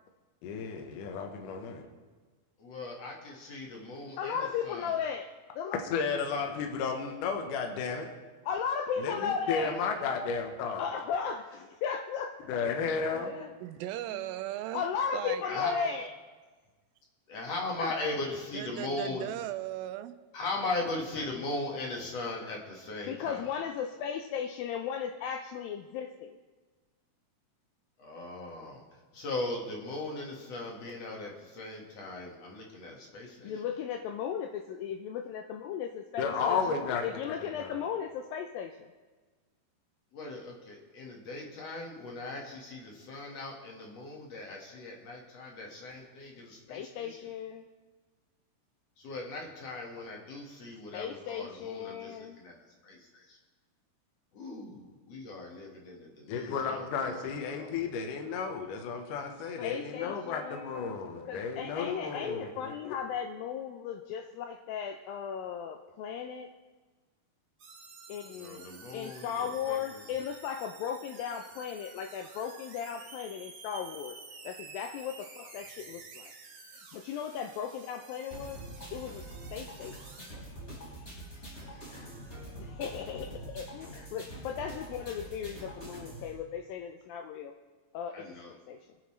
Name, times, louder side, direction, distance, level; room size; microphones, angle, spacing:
voice 1, 0.4-1.8 5.9-8.1 9.0-10.8 12.5-13.3 36.2-37.1 37.4-37.8 56.3-63.0, left 5 dB, 70° left, 2.3 m, -33 dB
voice 2, 2.6-4.9 9.6-9.9 15.0-15.1 15.4-15.8 17.3-19.3 20.3-23.5 28.0-33.6 40.1-47.3 49.0-53.4 54.3-57.8 68.3-70.1 81.3-82.3 88.1-88.6, left 2 dB, 50° left, 2.3 m, -39 dB
voice 3, 4.2-5.3 5.6-5.8 8.5-9.8 10.8-11.4 11.8-12.6 13.1-13.5 14.1-14.3 14.7-16.1 17.8-17.9 23.1-26.4 33.4-38.9 46.7-47.7 50.9-52.4 59.6-61.0 61.3-66.5 68.1-68.7 68.9-74.2 74.4-76.3 76.7-78.6 78.9-79.2 79.5-79.9 82.6-87.5 87.9-88.8, left 7 dB, 85° left, 2.0 m, -36 dB
voice 4, 13.6-14.9 15.1-16.1 18.5-20.2, right 14 dB, 85° right, 2.1 m, -38 dB
sound 1, 67.6-80.3, right 4 dB, 55° right, 1.7 m, -51 dB
sound 2, 78.3-86.3, right 1 dB, 15° left, 3.9 m, -45 dB
23.5 x 9.4 x 3.2 m
omnidirectional pair, 4.7 m